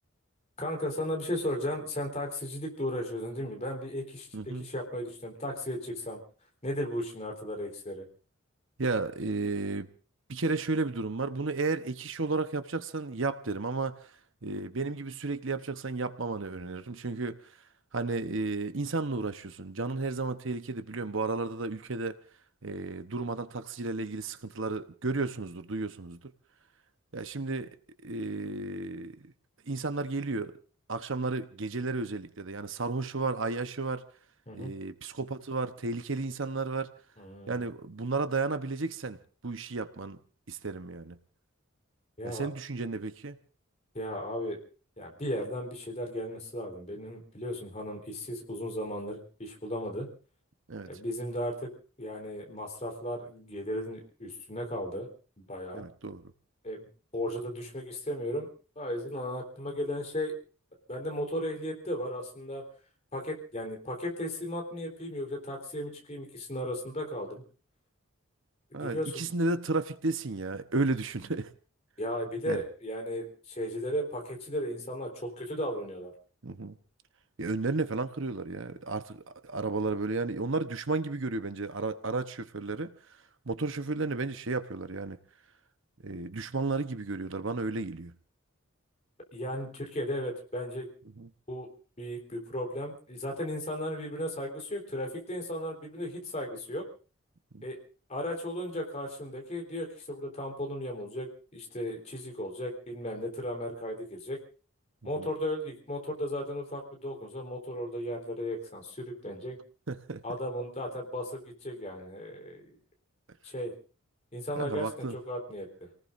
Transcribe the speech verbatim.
Kanka sana bir şey soracağım. Sen taksicilikle uğraşıyorsun değil mi? Ben bir ek Hı iş, ek hı. iş yapmayı düşünüyorum. Taksiye çıksam. Nedir bu işin artıları eksileri? Ya e, bir kere şöyle bir durum var. Bunu eğer ek iş olarak yapacaksan yap derim ama e, benim gibi sürekli yapacaksan yapmamanı öneririm. Çünkü hani e, insanla uğraşıyorsun. Canın her zaman tehlikede biliyorum. Bu aralarda da ülkede e, durmadan taksicilerle ilgili sıkıntıları görüyorsunuzdur, duyuyorsunuzdur. Ya şimdi e, insanlar geliyor. Akşamları, geceleri özellikle de. Yani sarhoşu var, ayyaşı var, Hı hı. e, psikopatı var, tehlikeli insanlar var. Hmm. Yani bunlara dayanabileceksen bu işi yapman isterim yani. Ya senin Ya düşüncen ne peki? ya abi, ya bir yerden bir şeyler gelmesi lazım. Benim biliyorsun hanım işsiz, uzun zamandır iş bulamadı. E, Evet. Bizim de artık yani masraflar gelirin üstüne kaldı bayağı. Evet doğru. E, Borca da düşmek istemiyorum. O yüzden aklıma gelen şey, bende motor ehliyeti de var. Aslında paket, yani paket teslimat mı yapayım yoksa taksiye mi çıkayım, ikisinin arasında kaldım. E, Ha, Biliyorsun ikisinde de trafiktesin ya. Öyle düşün. ya, bir Yani. de yani şeycilere, paketçilere insanlar çok kötü davranıyorlar. Hı hı. Ya önlerine falan kırıyorlar ya. Artık arabaları böyle yani onları düşman gibi görüyor bence ara- araç şoförleri. Motor şoförlerini bence şey yapıyorlar yani. E, düşmanları gibi görüyorlar. Bana öyle geliyor. Yani Türkiye'de evet, bence Hı hı. bu büyük bir problem. E, Zaten insanların birbirine saygısı yok. Trafikte insanlar birbirine hiç saygısı yok. E, araç olunca karşındaki diyor ki işte burada tamponum yamulacak, işte çizik olacak, bilmem ne, tramer kaydı girecek. Hı hı. Motorda öyle değil. Motorda zaten ufak bir dokunsa motor orada yerlere yeksen sürüklenecek. Adamın zaten basıp gidecek yani. E, şey, insanlar Kanka gerçekten baktın çok art niyetli.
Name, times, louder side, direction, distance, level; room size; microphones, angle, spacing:
voice 1, 0.6-6.2 6.6-8.0 34.5-34.7 37.2-37.7 42.2-42.5 43.9-44.6 45.0-50.1 50.8-51.7 52.0-55.1 55.4-55.9 56.6-56.9 57.1-58.5 58.8-60.4 60.9-62.7 63.1-67.4 68.8-69.3 71.2-71.4 72.0-76.1 89.3-90.9 91.5-91.7 92.0-96.9 97.6-97.8 98.1-104.4 105.0-109.6 110.2-112.7 113.4-113.7 114.3-115.9, equal, 30° left, 3.8 m, -35 dB
voice 2, 4.3-4.6 8.8-9.9 10.3-14.1 14.4-17.4 17.9-22.2 22.6-26.2 27.1-27.8 28.0-29.3 29.7-30.6 30.9-34.0 34.5-36.9 37.5-39.2 39.4-40.2 40.5-41.2 42.2-43.4 50.7-50.9 55.7-56.2 68.7-71.5 72.5-72.6 76.4-76.8 77.4-82.9 83.5-85.2 86.0-88.1 91.2-91.3 97.5-97.6 105.2-105.3 109.9-110.2 114.6-115.2, right 3 dB, 60° right, 1.0 m, -33 dB
29.0 x 19.0 x 2.6 m
head